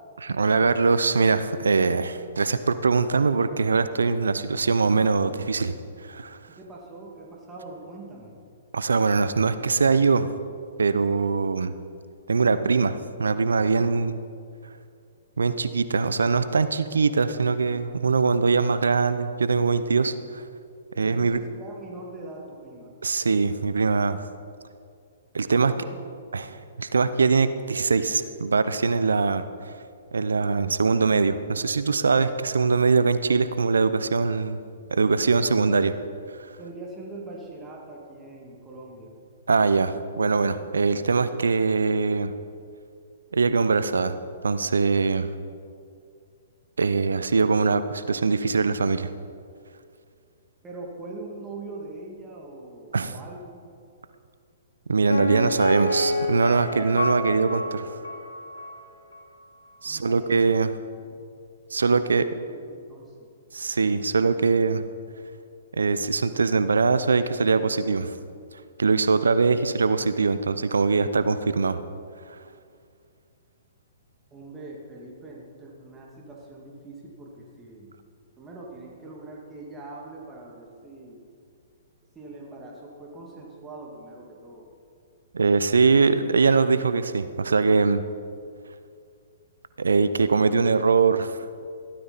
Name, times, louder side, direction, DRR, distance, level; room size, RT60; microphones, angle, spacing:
voice 1, 0.2-5.7 6.0-6.4 8.7-10.3 10.8-11.7 12.3-14.2 15.4-20.4 21.0-21.4 23.0-24.2 25.3-25.7 26.3-29.7 30.1-34.6 34.9-35.9 39.5-42.3 43.3-44.2 44.4-45.3 46.8-49.1 52.9-53.1 54.9-57.9 59.8-60.7 61.7-62.2 63.5-64.8 65.8-68.2 68.8-71.8 72.3-72.4 85.3-88.0 89.8-91.4, right 4 dB, 85° right, 13 dB, 0.6 m, -22 dB
voice 2, 6.5-8.4 20.9-22.9 25.4-26.2 36.6-39.1 50.6-53.6 59.8-60.5 61.0-61.2 61.9-63.3 74.3-77.9 78.4-81.2 82.1-84.7, right 2 dB, 15° right, -3 dB, 2.3 m, -42 dB
Piano, 55.1-58.9 59.1-59.2, left 1 dB, 80° left, 2.8 m, -29 dB
16.0 x 13.0 x 4.1 m, 2.3 s
hypercardioid pair, 125°, 0 cm